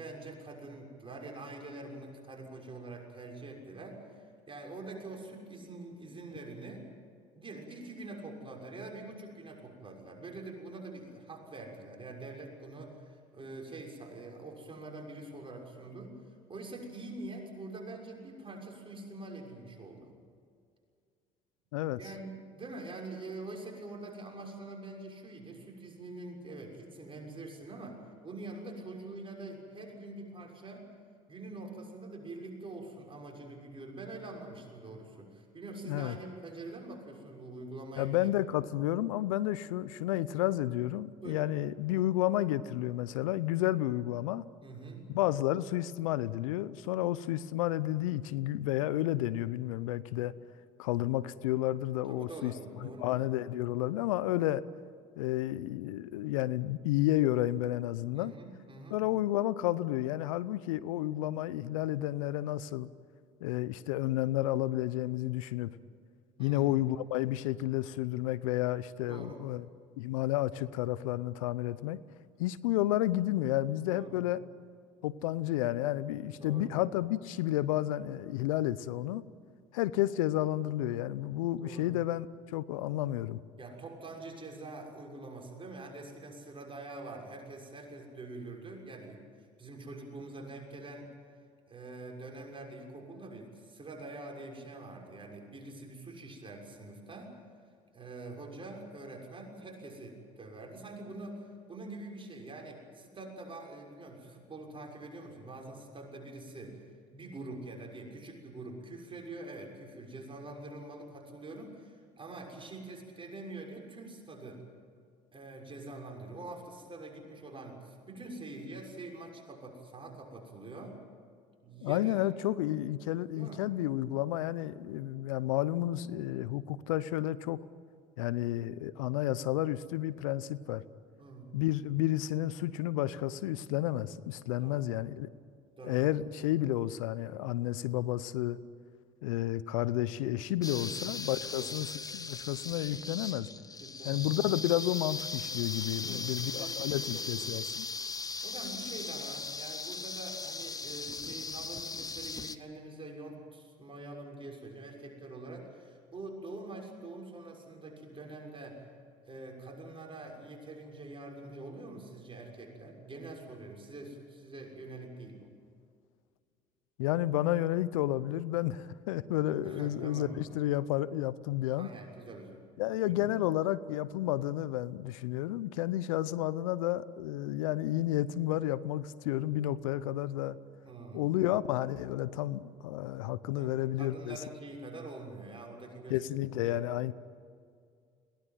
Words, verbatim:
bence kadınlar yani aileler bunu karı koca olarak tercih ettiler. Yani oradaki o süt izin, izinlerini diyelim iki güne topladılar ya da bir buçuk güne topladılar. Böyle de buna da bir hak verdiler. Yani devlet bunu e, şey e, opsiyonlardan birisi olarak sundu. Oysa ki iyi niyet burada bence bir parça suistimal edilmiş oldu. Evet. Yani, değil mi? Yani e, oysa ki oradaki amaçları bence şuydu. Süt izninin evet gitsin emzirsin ama bunun yanında çocuğuyla da her gün bir parça günün ortasında da birlikte olsun amacını gidiyordu. Ben öyle anlamıştım doğrusu. Bilmiyorum siz evet. de aynı pencereden bakıyorsunuz bu uygulamaya. Ya ben de katılıyorum ama ben de şu şuna itiraz ediyorum. Buyurun. Yani bir uygulama getiriliyor mesela. Güzel bir uygulama. Hı hı. Bazıları suistimal ediliyor. Sonra o suistimal edildiği için veya öyle deniyor bilmiyorum. Belki de kaldırmak istiyorlardır da o, o suistimal bahane de ediyor olabilir ama öyle e, yani iyiye yorayım ben en azından. Hı hı. Sonra o uygulama kaldırılıyor. Yani halbuki o uygulamayı ihlal edenlere nasıl e, işte önlemler alabileceğimizi düşünüp yine o uygulamayı bir şekilde sürdürmek veya işte e, ihmale açık taraflarını tamir etmek. Hiç bu yollara gidilmiyor. Yani bizde hep böyle toptancı yani yani bir, işte bir, hatta bir kişi bile bazen e, ihlal etse onu herkes cezalandırılıyor. Yani bu şeyi de ben çok anlamıyorum. Yani toptancı ceza uygulaması değil mi? Yani eskiden sıra dayağı var. Herkes herkes dövülürdü. Yani bizim çocukluğumuza denk gelen e, dönemlerde ilkokulda bir sıra dayağı diye bir şey vardı. Yani birisi bir suç işlerdi sınıfta. E, hoca, öğretmen herkesi döverdi. Sanki bunu bunun gibi bir şey. Yani statta bilmiyorum futbolu takip ediyor musun? Bazen statta birisi bir grup ya da diye küçük bir grup küfrediyor. Evet küfür cezalandırılmalı katılıyorum. Ama kişiyi tespit edemiyor diye tüm stadı e, cezalandırıyor. O hafta stada gitmiş olan bütün seyirciye seyir maç kapatılıyor, saha kapatılıyor. Yani, aynen evet, çok ilkel, ilkel bir uygulama. Yani, yani malumunuz e, hukukta şöyle çok yani anayasalar üstü bir prensip var. Bir birisinin suçunu başkası üstlenemez. Üstlenmez yani. Eğer şey bile olsa hani annesi, babası, e, kardeşi, eşi bile olsa başkasının suçu başkasına yüklenemez. Yani burada da biraz o mantık işliyor gibi bir, bir adalet ilkesi aslında. Hocam bir şey daha yani burada da hani e, şey, nabız sesleri gibi kendimize yontmayalım diye söylüyorum erkekler olarak. Bu doğum doğum sonrasındaki dönemde e, kadınlara yeterince yardımcı oluyor mu sizce erkekler? Genel soruyorum size size yönelik değil bu. Yani bana yönelik de olabilir. Ben böyle öz, öz eleştiri yapar, yaptım bir an. Yani ya genel olarak yapılmadığını ben düşünüyorum. Kendi şahsım adına da yani iyi niyetim var, yapmak istiyorum. Bir noktaya kadar da oluyor ama hani öyle tam hakkını verebiliyorum. Kadınlarınki kadar olmuyor ya. Kesinlikle yani aynı.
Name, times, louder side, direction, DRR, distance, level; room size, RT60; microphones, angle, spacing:
voice 1, 0.0-6.9 7.3-16.2 16.5-20.1 22.0-30.8 31.3-38.3 41.2-41.4 44.6-45.1 52.1-53.2 58.1-59.0 66.4-66.8 69.1-69.4 73.9-74.2 76.4-76.7 81.6-81.9 83.6-89.2 89.6-91.1 91.7-97.3 97.9-106.9 107.1-114.6 115.3-121.0 121.6-122.2 123.4-123.7 131.2-131.5 134.6-134.8 135.8-136.0 140.6-141.1 141.5-141.7 143.8-144.5 146.0-147.6 148.4-158.8 159.2-165.5 169.6-170.5 171.8-172.6 173.0-173.2 180.8-181.3 183.5-186.2 186.6-186.8, right 2 dB, 30° right, 1 dB, 6.5 m, -45 dB
voice 2, 38.0-44.4 45.1-50.3 50.8-52.5 52.8-54.6 55.2-58.3 58.9-62.9 63.4-65.7 66.4-69.7 70.0-72.0 72.4-74.4 75.0-79.2 79.7-82.3 82.5-83.4 121.8-127.6 128.2-130.8 131.5-135.3 135.8-138.6 139.2-141.9 142.1-143.5 144.0-147.9 167.0-171.9 172.8-180.6 181.1-184.4 186.1-187.1, left 14 dB, 85° left, 17 dB, 0.7 m, -31 dB
sound 1, 140.6-152.6, left 4 dB, 20° left, 1.1 m, -38 dB
22.0 x 18.0 x 9.2 m, 2.2 s
hypercardioid pair, 65°, 17 cm